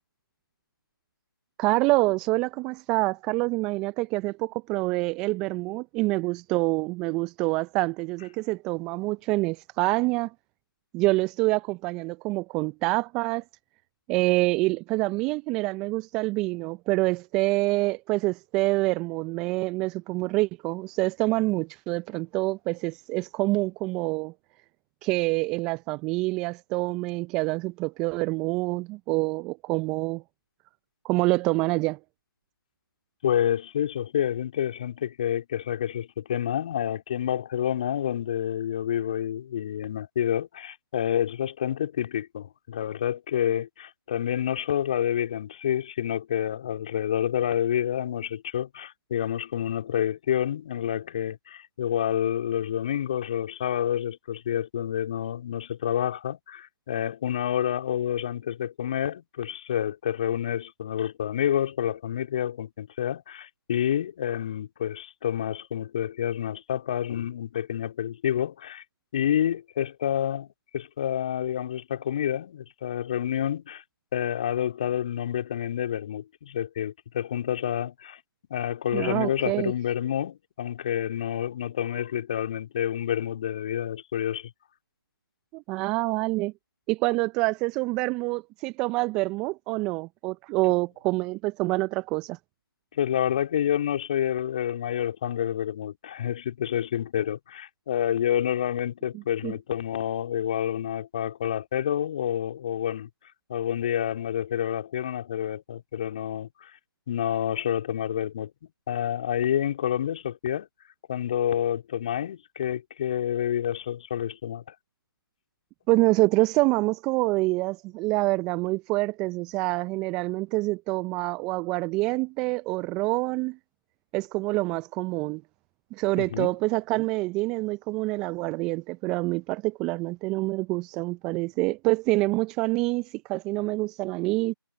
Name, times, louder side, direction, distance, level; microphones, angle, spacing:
voice 1, 1.6-10.3 10.9-13.4 14.1-24.3 25.0-30.2 31.0-32.0 78.9-79.7 85.5-86.5 86.9-92.4 99.4-99.5 115.9-123.6 124.1-125.4 125.9-134.5, right 22 dB, 5° right, 0.7 m, -26 dB
voice 2, 33.2-68.8 69.1-73.8 74.1-78.2 78.5-84.5 92.9-103.1 103.5-106.7 107.1-108.5 108.9-110.7 111.1-114.7 126.2-126.5, left 10 dB, 20° left, 4.1 m, -28 dB
figure-of-eight pair, 165°, 13 cm